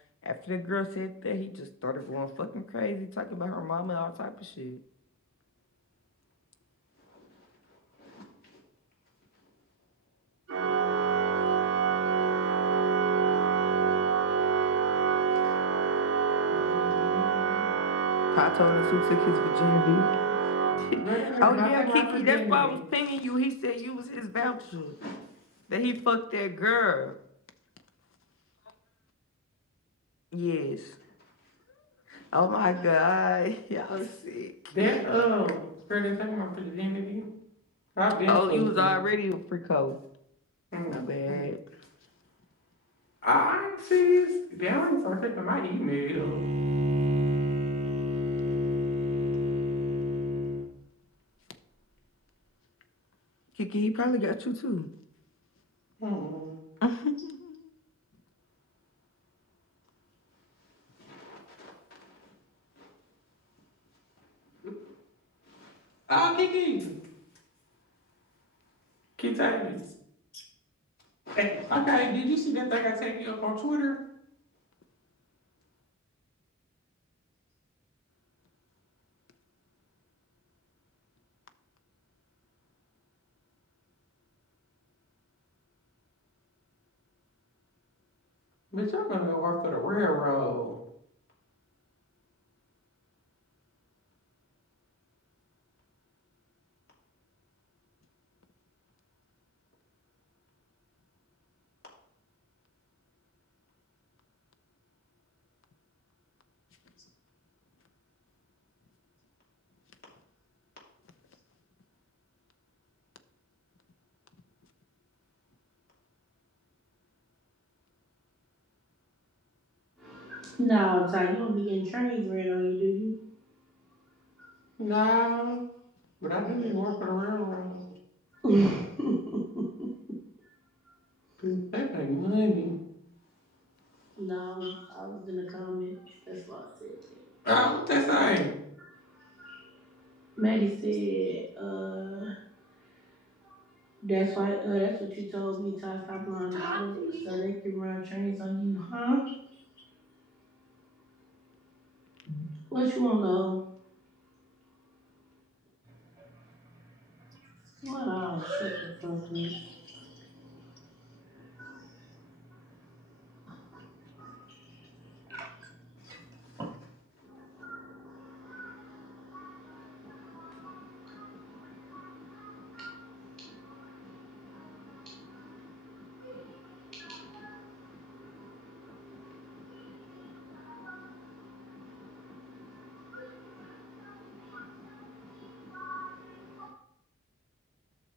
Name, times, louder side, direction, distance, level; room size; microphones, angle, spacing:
voice 1, 0.3-4.8 18.3-20.1 20.8-24.9 25.7-27.1 30.3-30.8 32.3-34.5 38.3-40.0 40.9-41.6 53.6-54.9 56.8-57.6, left 4 dB, 85° left, 0.7 m, -28 dB
Organ, 10.5-21.4, right 6 dB, 65° right, 0.5 m, -26 dB
voice 2, 16.5-17.7 21.0-22.8 25.0-25.2 33.9-34.0 34.7-35.6 35.9-37.3 38.0-38.9 40.7-41.0 41.3-41.5 43.2-46.4 56.0-56.6 61.0-61.7 65.6-65.7 66.1-66.9 69.2-69.8 71.3-74.0 88.7-90.7 124.8-125.6 126.2-127.9 131.4-132.8 134.6-134.8 137.4-138.5 159.3-159.6, left 1 dB, 50° left, 2.7 m, -28 dB
Bowed string instrument, 46.1-50.7, left 1 dB, 35° right, 1.0 m, -29 dB
voice 3, 120.0-123.1 124.4-124.5 126.6-126.8 128.4-129.9 130.9-131.0 134.2-137.5 138.9-143.1 143.4-143.6 144.0-147.0 147.2-149.2 152.3-152.4 152.7-153.6 157.8-158.7 159.0-160.7 161.3-161.9 162.2-162.6 163.4-163.9 164.1-164.4 165.3-165.4 167.2-186.7, right 1 dB, 5° left, 2.3 m, -34 dB
voice 4, 146.5-147.4 155.8-166.9, right 2 dB, 20° right, 2.4 m, -44 dB
11.5 x 6.2 x 4.2 m
head